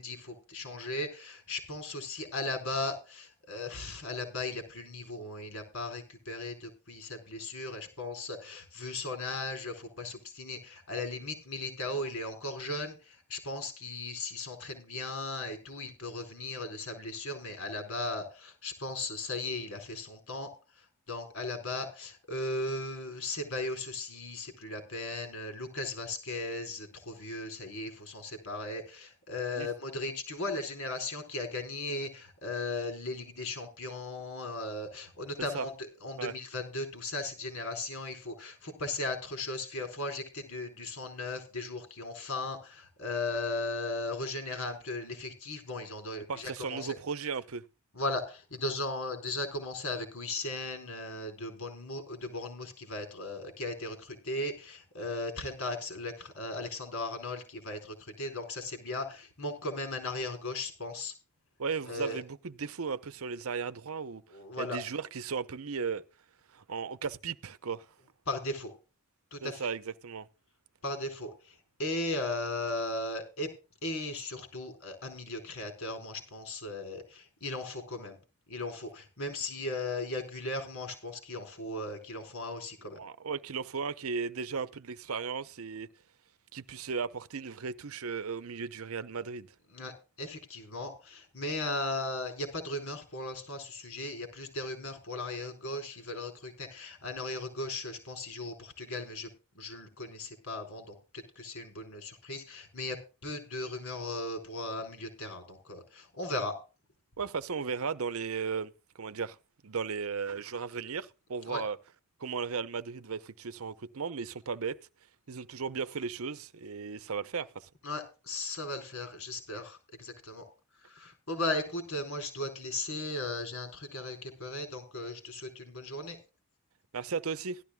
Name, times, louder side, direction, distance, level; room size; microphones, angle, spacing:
voice 1, 0.0-20.5 21.1-35.7 36.0-47.0 47.9-61.1 61.9-62.2 64.3-64.8 68.3-68.7 69.3-69.7 70.8-73.5 73.8-78.2 78.5-83.0 89.7-89.9 90.2-99.3 99.6-103.0 103.2-106.6 111.5-111.6 117.8-120.4 120.8-126.2, left 2 dB, 70° left, 4.4 m, -37 dB
voice 2, 46.3-47.6 61.6-64.2 64.6-66.0 66.5-67.9 69.4-70.3 82.9-85.9 86.5-89.5 107.2-108.7 109.0-109.4 109.6-111.8 112.2-114.8 115.3-117.7 126.9-127.6, right 5 dB, 70° right, 0.7 m, -36 dB
16.5 x 12.5 x 2.3 m
head